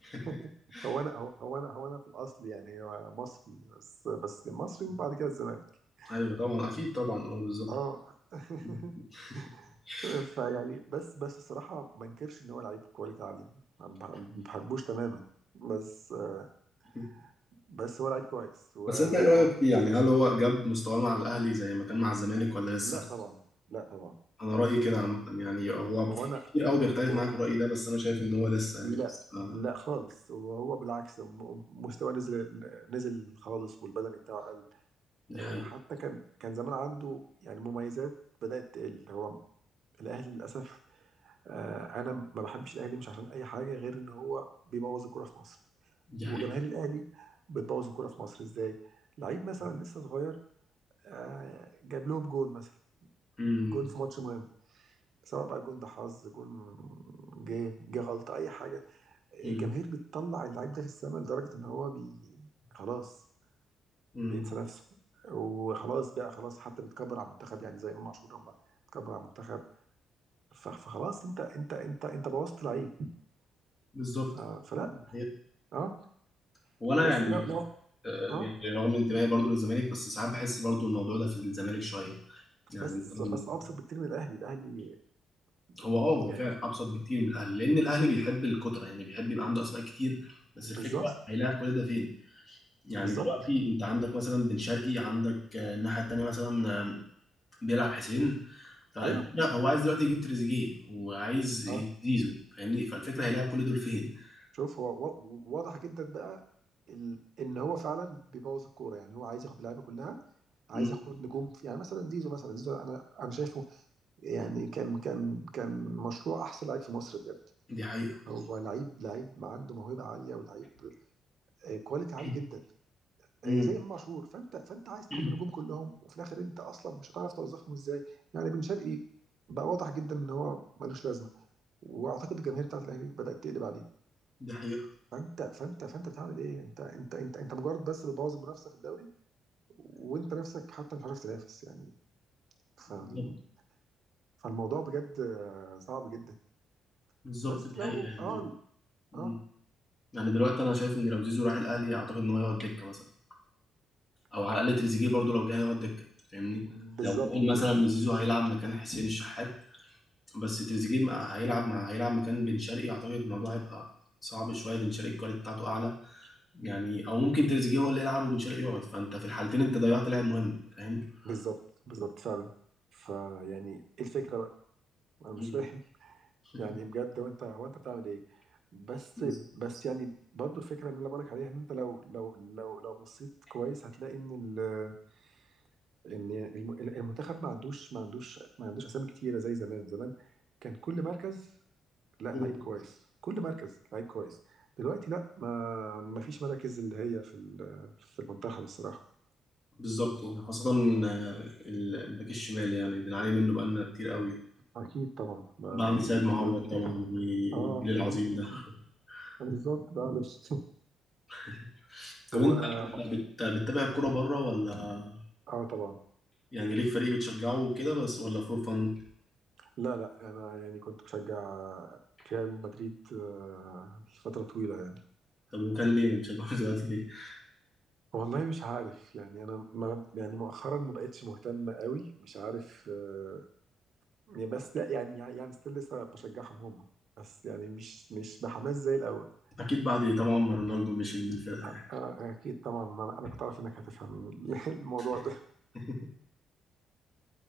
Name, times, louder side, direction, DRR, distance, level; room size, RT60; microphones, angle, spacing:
voice 1, 0.8-5.6 6.0-6.2 7.7-9.0 9.3-9.7 10.0-15.2 15.5-16.5 17.0-17.3 17.7-19.5 22.8-23.4 23.7-24.1 25.0-25.1 26.0-26.4 27.1-27.2 28.8-29.1 29.5-34.6 35.3-38.1 38.4-39.4 40.0-40.8 41.2-45.6 46.2-48.7 49.2-50.4 51.0-52.7 53.4-54.5 54.7-54.9 55.3-62.5 62.7-63.1 64.2-64.8 65.2-68.5 68.9-69.6 70.5-73.1 74.3-75.2 75.7-75.9 77.0-77.7 78.3-78.5 82.8-85.0 85.7-86.4 90.6-91.1 93.0-93.3 99.0-99.2 101.7-101.8 104.5-106.4 106.9-110.2 110.7-113.8 114.2-117.4 118.3-120.9 121.6-122.6 123.4-128.0 128.3-129.0 129.5-131.3 131.8-133.8 135.1-139.1 139.8-141.9 142.8-143.4 144.4-146.3 147.4-148.5 149.1-149.3 155.2-155.3 156.7-157.9 171.2-171.6 171.9-172.5 172.9-174.5 175.2-176.3 176.6-178.2 178.7-184.9 185.2-185.3 186.0-190.1 190.6-191.4 192.2-192.9 193.2-199.0 204.7-206.5 207.5-208.6 209.4-210.6 212.3-212.9 215.5-216.0 219.6-222.0 222.2-225.0 228.1-233.4 234.3-236.8 237.2-239.3 241.6-245.4, right 5 dB, 65° right, 6 dB, 1.0 m, -38 dB
voice 2, 6.1-7.7 8.6-8.8 9.1-9.4 9.9-10.2 16.9-17.0 18.9-23.0 24.4-26.2 26.5-29.0 29.3-29.6 35.3-35.6 46.1-46.5 53.4-53.8 59.4-59.7 64.1-64.5 73.9-74.3 75.1-75.2 76.8-77.4 78.0-82.4 82.7-83.4 85.8-90.2 90.6-92.1 92.5-92.6 92.8-97.0 97.6-104.4 110.7-110.9 117.7-118.2 123.4-123.7 125.1-125.3 134.4-134.8 143.0-143.3 147.2-148.4 149.1-149.4 150.1-153.0 154.3-155.9 156.3-156.7 157.0-159.5 160.3-163.8 164.2-171.0 175.4-175.6 176.5-176.6 179.2-179.3 192.3-192.5 199.8-204.3 205.7-208.6 209.1-209.4 211.3-212.7 213.0-215.2 216.5-219.0 225.5-227.4 239.6-241.8 245.8-246.0, left 1 dB, 30° left, -1 dB, 2.3 m, -31 dB
9.3 x 4.5 x 3.8 m, 0.63 s
cardioid pair, 90°, 0 cm